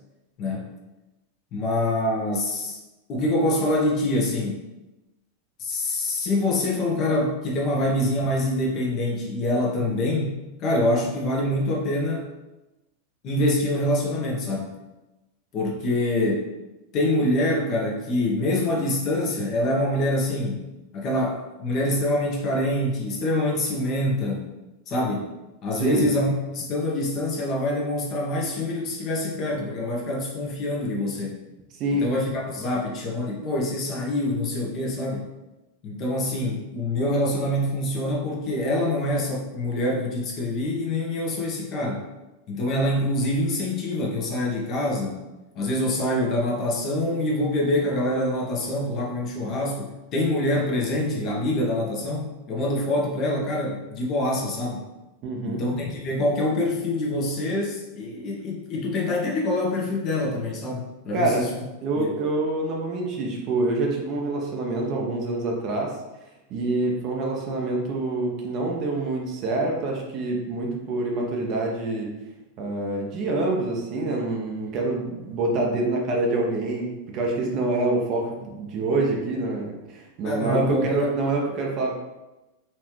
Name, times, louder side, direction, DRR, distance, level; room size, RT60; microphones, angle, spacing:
voice 1, 0.4-0.7 1.5-2.8 3.1-4.6 5.6-12.3 13.2-14.7 15.5-16.5 16.9-20.6 20.9-24.5 24.9-25.3 25.6-31.3 32.0-35.2 35.8-42.0 42.5-45.2 45.5-54.8 55.4-61.5 61.9-62.2 80.2-81.1, left 1 dB, 35° left, -2 dB, 1.0 m, -25 dB
voice 2, 31.7-32.1 55.2-55.6 61.1-61.5 61.8-66.0 66.5-72.1 72.6-81.9, right 2 dB, 35° right, 0 dB, 0.8 m, -26 dB
4.3 x 3.2 x 3.1 m, 1.0 s
figure-of-eight pair, 90°, 0 cm